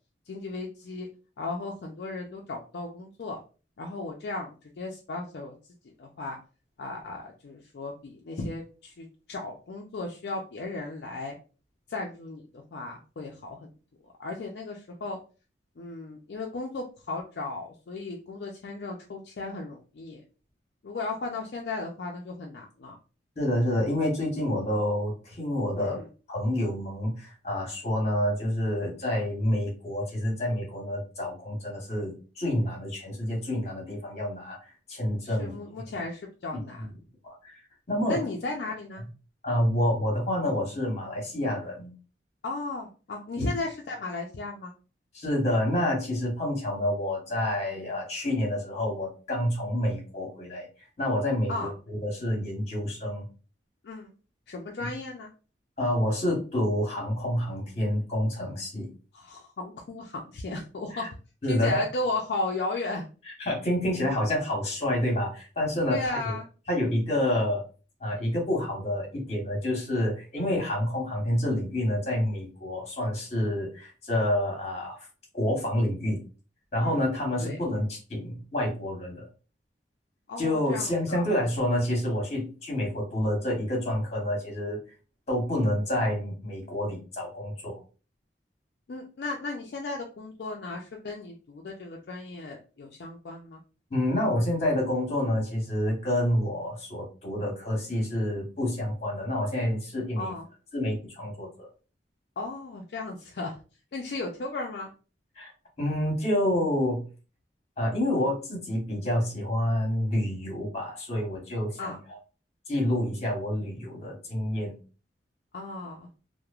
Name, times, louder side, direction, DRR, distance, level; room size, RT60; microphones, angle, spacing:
voice 1, 0.3-1.1 1.4-3.4 3.8-5.6 6.0-6.4 6.8-11.4 11.9-13.7 14.0-15.2 15.8-20.2 20.8-23.0 25.8-26.1 31.9-32.0 35.3-36.9 38.0-39.0 42.4-44.7 51.5-51.7 53.8-54.1 54.5-55.3 59.1-61.1 61.4-63.0 65.9-66.5 70.4-70.5 76.8-77.1 77.4-77.6 80.3-81.2 88.9-93.6 100.2-100.5 102.4-103.6 103.9-104.9 111.8-112.0 115.5-116.1, left 2 dB, 60° left, 0 dB, 0.4 m, -35 dB
voice 2, 23.4-26.0 26.3-35.5 36.5-36.9 37.2-37.6 37.9-38.2 39.4-41.9 43.4-43.5 45.1-50.7 51.0-53.3 55.8-58.9 60.9-61.1 61.4-61.8 63.4-66.3 66.7-67.6 68.0-75.0 75.3-76.2 76.7-79.3 80.4-84.8 85.3-87.7 93.9-100.3 100.7-101.7 105.4-105.5 105.8-107.0 107.8-112.0 112.7-114.8, left 1 dB, 40° left, -1 dB, 1.0 m, -28 dB
3.0 x 2.0 x 2.3 m, 0.35 s
head